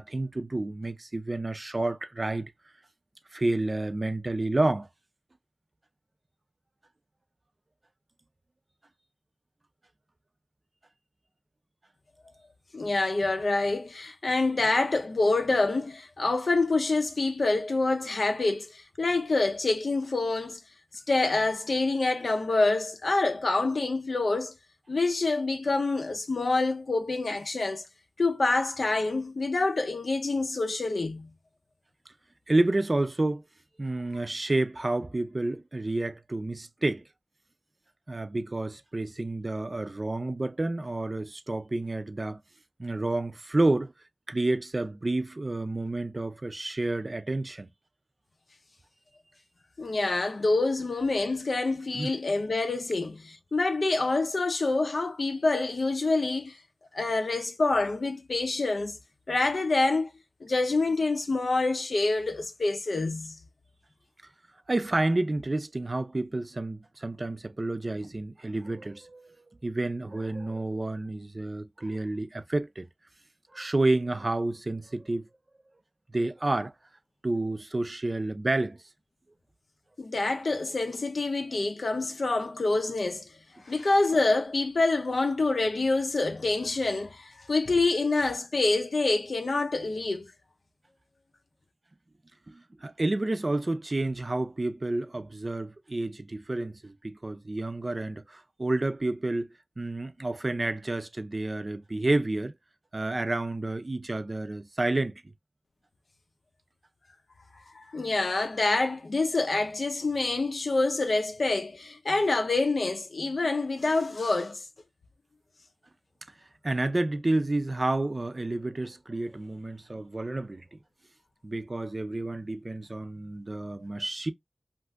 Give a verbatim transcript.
Thing to do makes even a short ride feel uh, mentally long. Yeah, you're right. And that boredom often pushes people towards habits like uh, checking phones, sta- uh, staring at numbers, or counting floors, which uh, become small coping actions to pass time without engaging socially. Elevators also mm, shape how people react to mistake uh, because pressing the uh, wrong button or uh, stopping at the wrong floor creates a brief uh, moment of uh, shared attention. Yeah, those moments can feel embarrassing, but they also show how people usually uh, respond with patience rather than judgment in small shared spaces. I find it interesting how people some sometimes apologize in elevators, even when no one is uh, clearly affected, showing how sensitive they are to social balance. That sensitivity comes from closeness because uh, people want to reduce uh, tension quickly in a space they cannot leave. Uh, Elevators also change how people observe age differences because younger and older people mm, often adjust their behavior uh, around uh, each other silently. Yeah, that this adjustment shows respect and awareness even without words. Another details is how uh, elevators create moments of vulnerability because everyone depends on the machine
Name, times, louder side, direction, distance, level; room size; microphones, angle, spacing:
voice 1, 0.0-2.5 3.3-4.9 32.5-33.4 33.8-37.0 38.1-42.4 42.8-43.9 44.3-47.7 51.9-52.1 64.7-69.4 69.6-72.9 73.5-75.3 76.1-76.7 77.2-78.8 92.5-102.5 102.9-105.1 116.6-120.8 121.4-124.3, right 2 dB, 50° right, 0.4 m, -30 dB
voice 2, 12.7-20.6 21.1-24.5 24.9-27.8 28.2-31.3 49.8-56.6 56.9-59.0 59.3-60.1 60.4-63.4 80.0-83.3 83.7-90.3 107.7-114.6, left 3 dB, 90° left, 0.6 m, -26 dB
2.6 x 2.4 x 3.3 m
wide cardioid pair, 65°, 0 cm